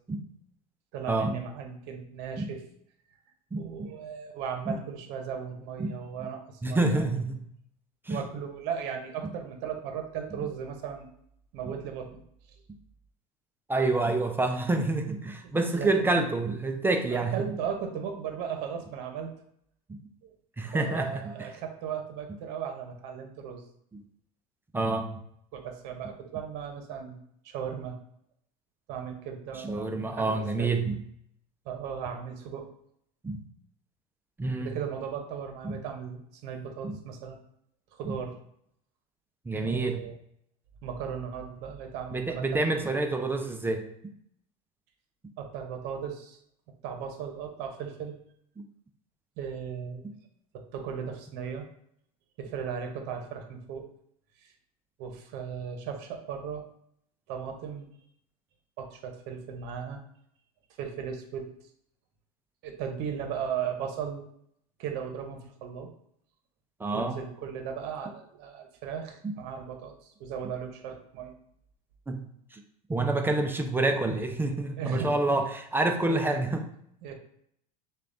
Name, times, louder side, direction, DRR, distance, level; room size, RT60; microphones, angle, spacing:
voice 1, 0.9-2.6 3.5-7.1 8.1-11.1 11.5-12.2 15.4-16.2 17.1-19.3 20.2-20.3 20.7-23.6 25.5-28.0 28.9-30.7 31.6-32.7 34.6-37.4 37.9-38.3 39.6-40.2 40.8-43.0 45.4-46.4 46.8-48.2 49.4-50.1 50.5-51.7 52.4-53.9 54.4-54.5 55.0-56.7 57.3-57.9 58.8-60.0 60.8-61.5 62.6-64.3 64.8-65.9 66.9-71.3 74.8-75.2 76.1-76.5 77.0-77.2, right 7 dB, 60° right, 4 dB, 0.8 m, -37 dB
voice 2, 3.5-3.9 4.7-4.8 5.8-6.0 6.6-7.4 8.1-8.2 13.7-17.4 19.9-20.0 20.6-21.5 24.7-25.1 29.6-31.0 33.2-33.4 34.4-34.8 35.6-35.8 36.8-37.0 39.5-40.0 42.1-43.9 66.8-67.2 69.2-69.3 72.1-72.2 72.9-76.6, right 2 dB, 10° right, 5 dB, 0.4 m, -28 dB
6.4 x 2.4 x 2.6 m, 0.70 s
hypercardioid pair, 100°, 19 cm